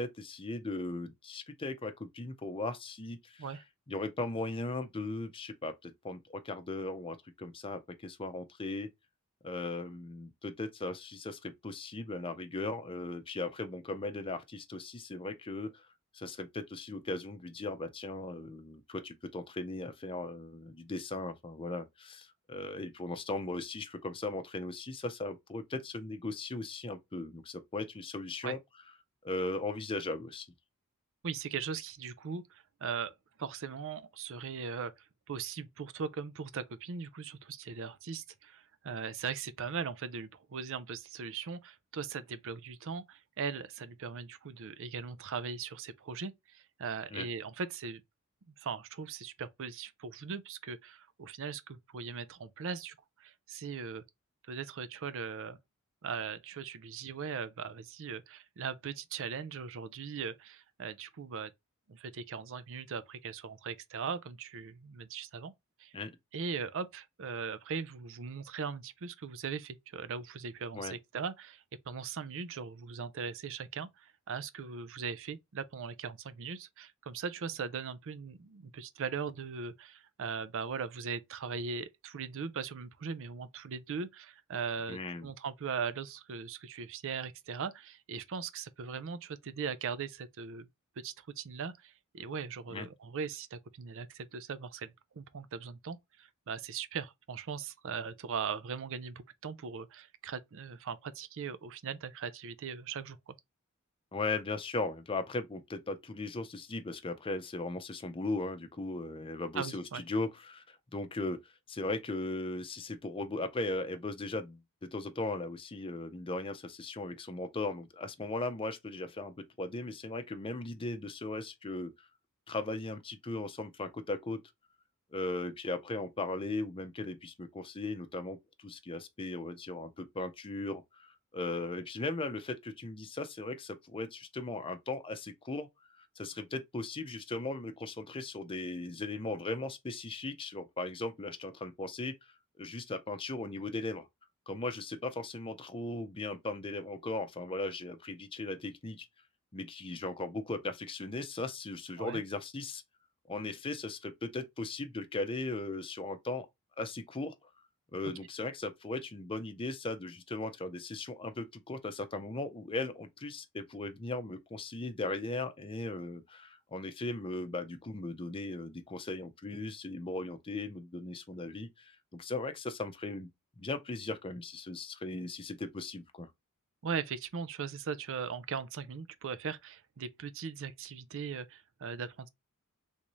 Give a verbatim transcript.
peut-être essayer de discuter avec ma copine pour voir si Ouais. il y aurait pas moyen de, je sais pas, peut-être prendre trois quarts d'heure ou un truc comme ça après qu'elle soit rentrée. Hem, peut-être ça si ça serait possible à la rigueur, heu, puis après bon comme elle, elle est artiste aussi, c'est vrai que ça serait peut-être aussi l'occasion de lui dire: «Bah tiens, heu, toi tu peux t'entraîner à faire, heu, du dessin», enfin voilà. Heu et pendant ce temps, moi aussi, je peux comme ça m'entraîner aussi. Ça, ça pourrait peut-être se négocier aussi un peu, donc ça pourrait être une Ouais. solution, heu, envisageable aussi. Oui, c'est quelque chose qui du coup, heu, forcément serait, heu, possible pour toi comme pour ta copine du coup, surtout si elle est artiste. Heu, c'est vrai que c'est pas mal en fait de lui proposer un peu cette solution. Toi, ça te débloque du temps, elle, ça lui permet du coup de également travailler sur ses projets, heu Mmh. et en fait c'est enfin je trouve que c'est super positif pour vous deux puisque au final ce que vous pourriez mettre en place du coup, c'est, heu, peut-être, tu vois le bah, tu vois, tu lui dis: «Ouais, heu, bah, vas-y, heu, là petit challenge aujourd'hui, heu heu, du coup, bah, on fait tes quarante-cinq minutes après qu'elle soit rentrée et cetera», comme tu m'as dit juste avant Mmh. et heu, hop, heu, après vous vous montrez un petit peu ce que vous avez fait, tu vois? Là où vous avez pu avancer Ouais. et cetera et pendant cinq minutes, genre vous vous intéressez chacun à ce que vous avez fait là pendant les quarante-cinq minutes. Comme ça, tu vois, ça donne un peu une une petite valeur de, heu bah, voilà, vous avez travaillé tous les deux, pas sur le même projet, mais au moins tous les deux. Heu, tu Mmh. montres un peu à l'autre ce que ce que tu es fier et cetera et je pense que ça peut vraiment, tu vois, t'aider à garder cette, heu, petite routine-là et ouais, genre, heu, Mmh. en vrai, si ta copine, elle accepte ça parce qu'elle comprend que tu as besoin de temps, bah, c'est super. Franchement, ce sera tu auras vraiment gagné beaucoup de temps pour, heu, créat heu, enfin pratiquer au final ta créativité, heu, chaque jour, quoi. Ouais, bien sûr, mais bah, après bon, peut-être pas tous les jours ceci dit, parce qu'après elle, c'est vraiment c'est son boulot, hein, du coup, heu, elle va Ah bosser oui, au ouais. studio. Donc heu, c'est vrai que si c'est pour rebo après, heu, elle bosse déjà de temps en temps, elle a aussi, heu, mine de rien, sa session avec son mentor. Donc à ce moment-là, moi, je peux déjà faire un peu de trois D, mais c'est vrai que même l'idée de serait-ce que travailler un petit peu ensemble, enfin côte à côte, heu, et puis après en parler ou même qu'elle, elle puisse me conseiller, notamment pour tout ce qui est aspect, on va dire, un peu peinture. Heu et puis même là, le fait que tu me dises ça, c'est vrai que ça pourrait être justement un temps assez court. Ça serait peut-être possible justement de me concentrer sur des éléments vraiment spécifiques, sur par exemple, là, j'étais en train de penser, juste la peinture au niveau des lèvres. Comme moi, je ne sais pas forcément trop bien peindre des lèvres encore, enfin voilà, j'ai appris vite fait la technique, mais qui j'ai encore beaucoup à perfectionner. Ça, ce ce genre Ouais. d'exercice, en effet, ça serait peut-être possible de le caler, heu, sur un temps assez court. Heu, OK. donc c'est vrai que ça pourrait être une bonne idée ça, de justement de faire des sessions un peu plus courtes à certains moments où elle, en plus, elle pourrait venir me conseiller derrière et heu, en effet me bah, du coup, me donner, heu, des conseils en plus et m'orienter, me donner son avis. Donc c'est vrai que ça, ça me ferait bien plaisir quand même si ce serait si c'était possible, quoi. Ouais, effectivement, tu vois, c'est ça, tu vois, en quarante-cinq minutes, tu pourrais faire des petites activités, heu heu, d'apprentissage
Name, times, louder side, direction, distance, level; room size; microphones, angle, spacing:
voice 1, 0.0-3.5 3.9-8.9 9.4-15.9 16.1-28.6 29.2-30.5 47.1-47.2 65.9-66.1 70.7-70.9 84.9-85.3 92.7-92.9 104.1-122.1 122.5-124.4 125.1-135.7 136.0-142.2 142.6-144.1 144.5-149.1 149.5-152.8 153.3-156.5 156.8-157.4 157.9-173.3 173.6-176.3, left 2 dB, 25° left, 0.6 m, -38 dB
voice 2, 31.2-48.0 48.5-54.0 54.5-55.6 56.0-61.5 61.9-65.5 65.8-66.0 66.3-90.7 91.0-103.3 109.5-110.0 152.0-152.2 176.8-182.3, right 6 dB, 60° right, 0.5 m, -39 dB
3.5 x 2.7 x 3.0 m
head